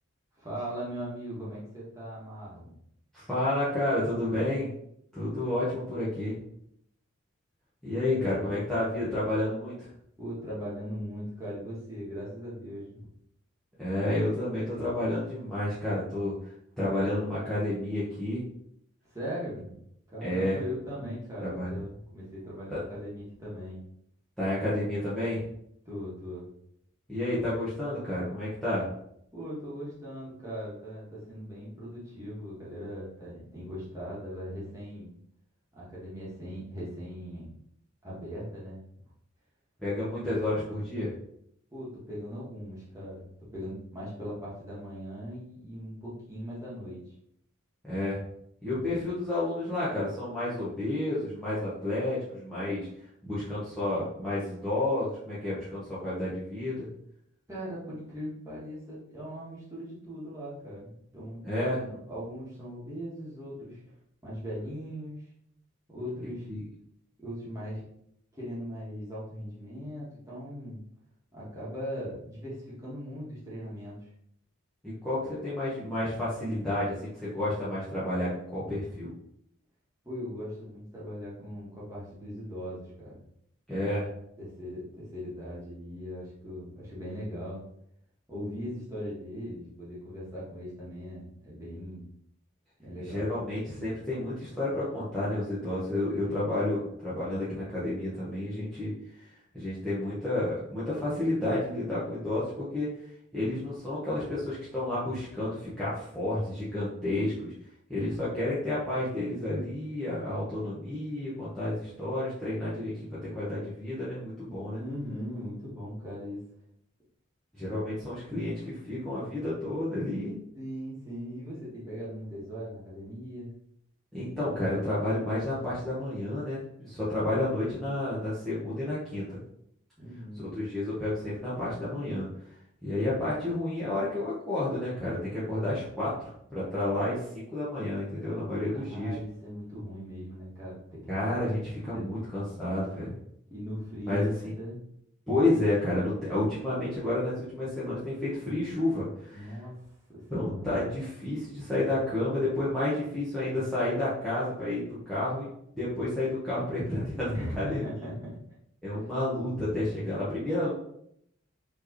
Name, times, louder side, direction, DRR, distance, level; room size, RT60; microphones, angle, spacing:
voice 1, 0.4-2.7 7.9-9.1 10.2-13.0 19.1-19.7 20.1-23.8 25.8-26.5 29.3-35.1 35.7-37.5 38.0-38.8 41.7-43.3 43.5-47.0 48.7-48.8 57.5-63.8 64.2-65.2 65.9-66.5 67.2-67.8 68.3-70.8 71.3-74.1 80.0-83.2 84.4-87.6 88.3-92.0 92.8-93.3 96.2-96.4 96.7-96.9 114.8-116.4 120.5-123.5 127.7-128.0 130.0-130.4 138.7-141.0 141.4-141.5 141.8-142.2 143.5-144.9 149.3-150.7 157.3-158.4 159.0-159.1, equal, 15° right, -8 dB, 1.6 m, -39 dB
voice 2, 3.1-4.7 5.1-6.4 7.8-9.9 13.8-16.5 16.8-18.4 20.2-20.6 21.0-21.1 21.4-21.7 22.7-22.8 24.4-25.4 27.1-28.9 39.8-41.1 47.8-48.2 48.6-52.9 53.2-56.9 61.4-61.8 66.5-66.6 75.0-79.1 83.7-84.1 93.1-98.9 99.5-102.9 103.3-107.5 107.9-114.8 117.5-120.4 124.1-129.4 130.4-132.3 132.8-136.1 136.5-139.2 141.1-143.1 144.1-144.5 145.3-149.6 150.3-155.5 155.8-157.3 157.6-157.8 158.8-160.7, left 1 dB, ahead, -12 dB, 1.1 m, -30 dB
4.4 x 3.3 x 3.0 m, 0.72 s
head